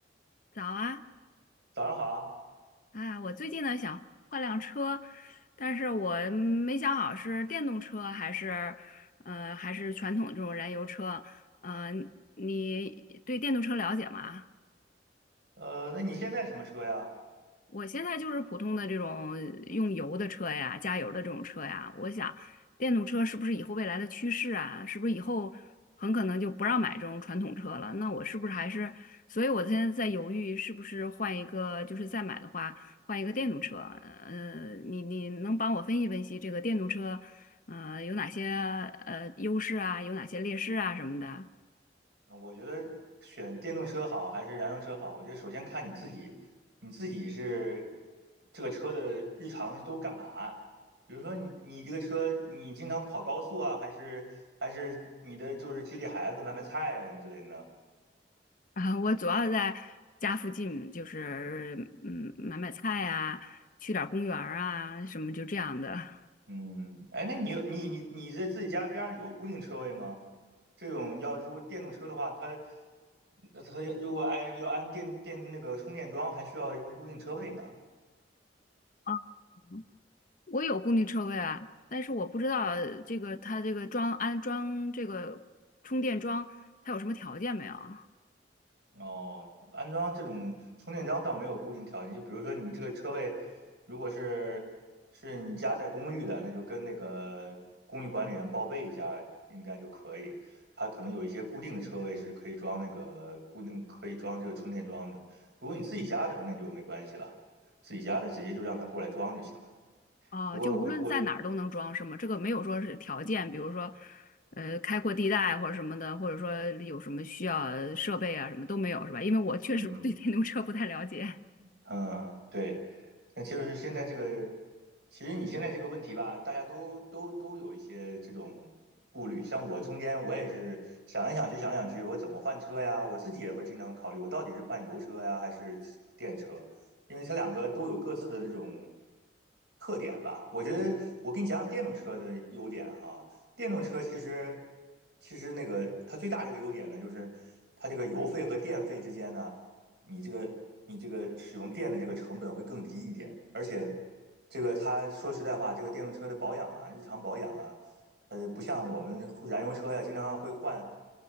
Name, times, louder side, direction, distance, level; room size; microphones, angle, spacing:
voice 1, 0.5-1.0 2.9-4.0 4.3-12.1 12.4-14.4 17.7-25.6 26.0-41.5 58.8-66.2 79.1-79.2 79.7-79.8 80.5-85.4 85.8-86.5 86.8-88.1 110.3-114.3 114.6-121.4, left 3 dB, 50° left, 1.0 m, -33 dB
voice 2, 1.8-2.3 15.6-17.1 42.3-42.9 43.2-46.3 46.8-47.9 48.5-50.6 51.1-54.2 54.6-57.7 66.5-70.2 70.8-72.6 73.5-77.7 88.9-93.4 93.9-94.6 95.1-97.6 97.9-99.2 99.5-100.3 100.8-105.2 105.6-107.3 107.8-109.7 110.5-111.2 119.7-120.1 121.8-122.8 123.4-124.5 125.1-128.7 129.1-135.9 136.2-136.6 137.1-138.9 139.8-143.2 143.6-144.6 145.2-147.3 147.8-149.5 150.1-150.5 150.9-153.9 154.5-157.8 158.3-160.9, right 1 dB, 70° right, 7.2 m, -36 dB
29.0 x 18.0 x 6.5 m
head